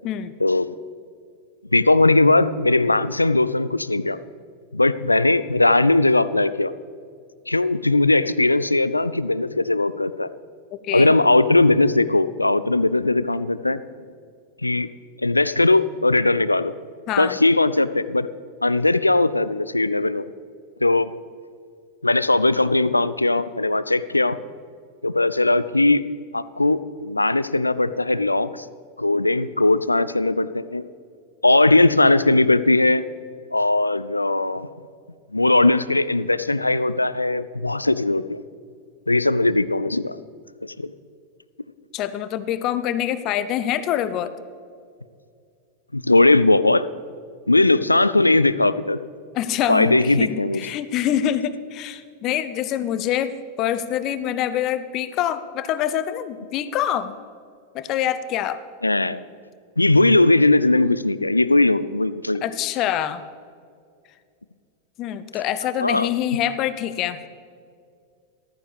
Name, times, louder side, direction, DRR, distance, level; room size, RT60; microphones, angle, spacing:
voice 1, 0.4-0.7 1.7-4.2 4.7-6.7 7.5-10.3 10.9-13.8 14.6-14.9 15.2-16.7 17.2-18.3 18.6-20.2 20.8-21.1 22.0-24.4 25.0-26.0 26.3-28.7 29.0-30.8 31.4-33.0 33.5-34.7 35.3-38.4 39.1-40.2 40.6-40.9 45.9-46.8 47.5-49.0 49.7-50.6 58.8-59.2 59.8-62.4 65.8-66.1, left 2 dB, 85° left, 16 dB, 0.4 m, -19 dB
voice 2, 10.8-11.2 17.1-17.4 41.9-44.3 49.3-57.2 57.7-58.6 62.4-63.2 65.0-67.2, left 10 dB, 35° left, 13 dB, 0.7 m, -25 dB
14.0 x 13.5 x 3.4 m, 2.3 s
figure-of-eight pair, 90°, 0 cm